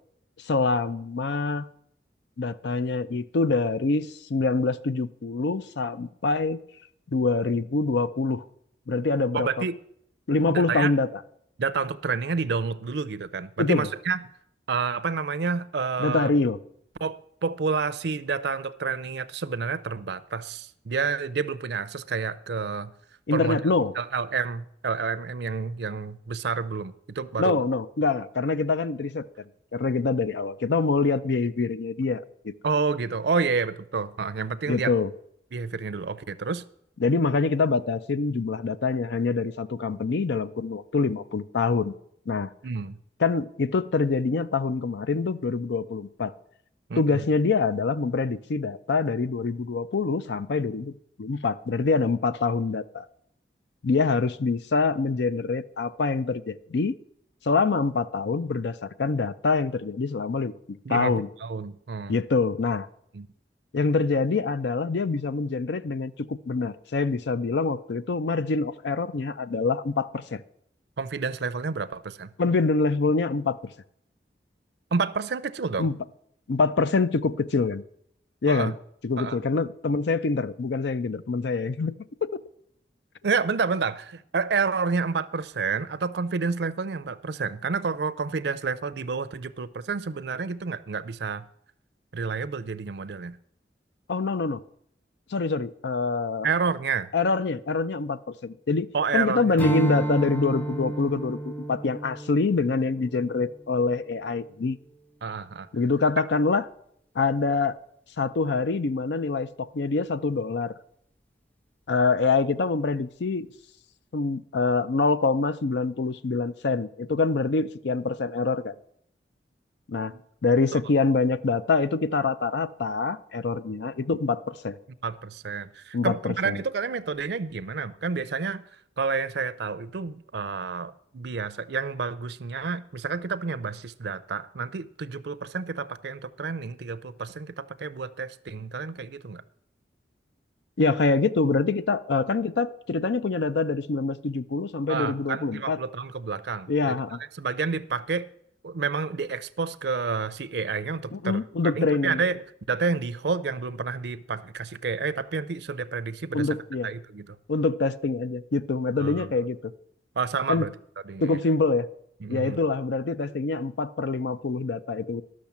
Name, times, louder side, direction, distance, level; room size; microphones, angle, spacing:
voice 1, 0.4-1.7 2.4-6.6 7.1-8.4 8.9-9.6 10.3-11.1 13.6-13.9 16.0-16.6 23.3-23.9 27.4-29.3 29.7-32.5 34.7-35.1 37.0-41.9 42.3-42.5 43.2-46.3 47.0-50.9 51.2-53.1 53.8-57.0 57.4-60.5 60.9-61.3 62.1-62.9 63.7-70.4 72.4-73.6 75.8-76.0 76.5-77.8 78.4-78.7 79.0-82.0 82.2-82.4 94.1-94.6 95.3-96.5 97.1-98.9 99.1-104.8 105.7-106.6 107.2-107.8 108.2-110.7 111.9-113.5 114.1-118.7 119.9-120.1 120.4-124.8 125.9-126.6 140.8-145.8 146.7-147.2 151.1-152.2 156.3-156.9 157.5-159.7 160.5-160.7 161.2-161.9 162.3-165.2, left 4 dB, 75° left, 0.5 m, -25 dB
voice 2, 9.3-9.7 10.5-10.9 11.6-14.2 14.7-16.3 17.0-22.9 23.3-23.6 24.0-27.6 32.6-34.9 35.5-36.6 42.6-43.0 46.9-47.2 60.9-61.1 61.4-62.1 63.1-63.3 71.0-72.3 74.9-75.9 78.5-78.8 79.2-79.4 83.2-91.4 92.1-93.4 96.4-97.1 98.9-99.6 105.2-105.7 120.1-120.2 120.7-120.8 125.0-128.6 129.0-139.4 144.9-147.0 147.4-148.3 148.6-152.4 152.7-156.5 156.8-157.4 159.0-159.3 160.2-160.7 161.1-161.4 162.2-162.6, right 5 dB, 70° right, 0.5 m, -29 dB
Strum, 99.6-104.3, right 1 dB, 10° left, 0.4 m, -32 dB
12.0 x 6.4 x 7.1 m
head